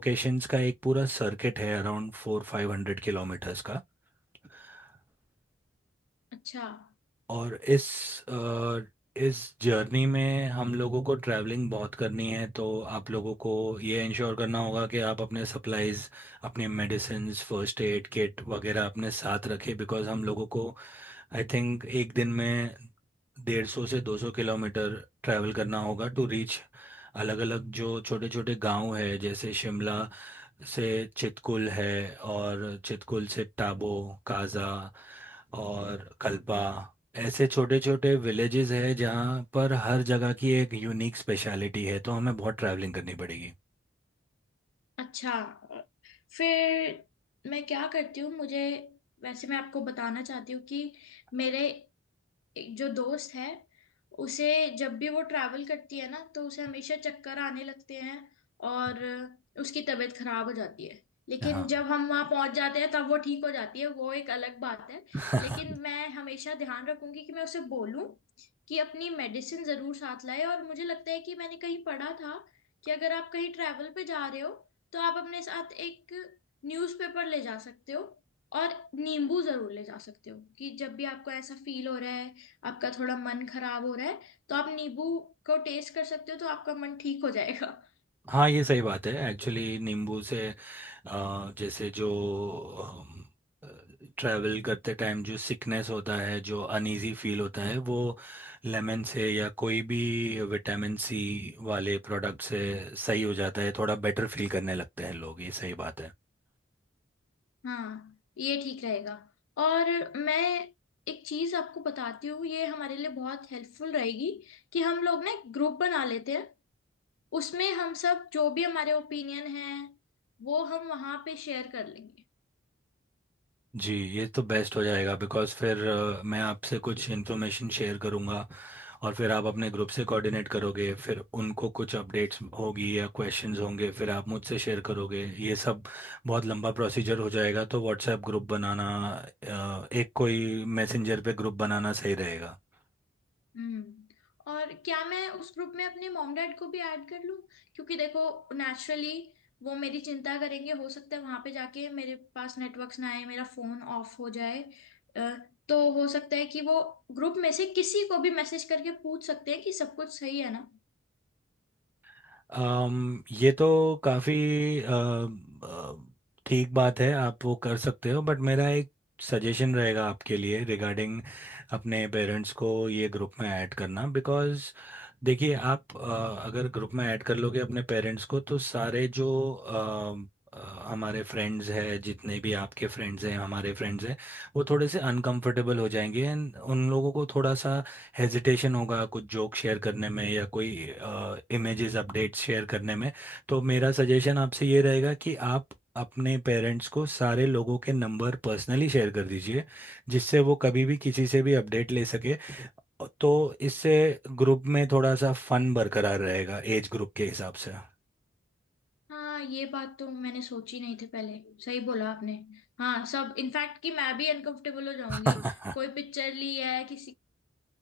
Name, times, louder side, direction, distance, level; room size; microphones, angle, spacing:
voice 1, 0.0-3.8 4.5-4.9 7.3-8.9 9.2-22.9 23.4-43.5 61.4-61.7 65.1-65.8 88.3-93.2 93.6-106.1 123.7-142.6 162.1-166.1 166.5-168.9 169.2-180.3 180.5-195.6 196.0-202.7 203.0-207.9 215.1-215.7, right 1 dB, 10° right, 0.4 m, -29 dB
voice 2, 6.3-6.9 45.0-47.0 47.4-51.9 52.6-53.6 54.2-58.3 58.6-61.0 61.3-65.1 65.4-68.2 68.7-72.5 72.8-74.6 74.9-76.4 76.6-78.2 78.5-87.9 107.6-109.3 109.6-110.7 111.1-116.5 117.3-120.0 120.4-122.1 143.5-144.1 144.5-147.5 147.8-149.3 149.6-160.7 209.1-215.4 215.8-217.1, left 7 dB, 90° left, 0.4 m, -32 dB
2.5 x 2.1 x 2.3 m
head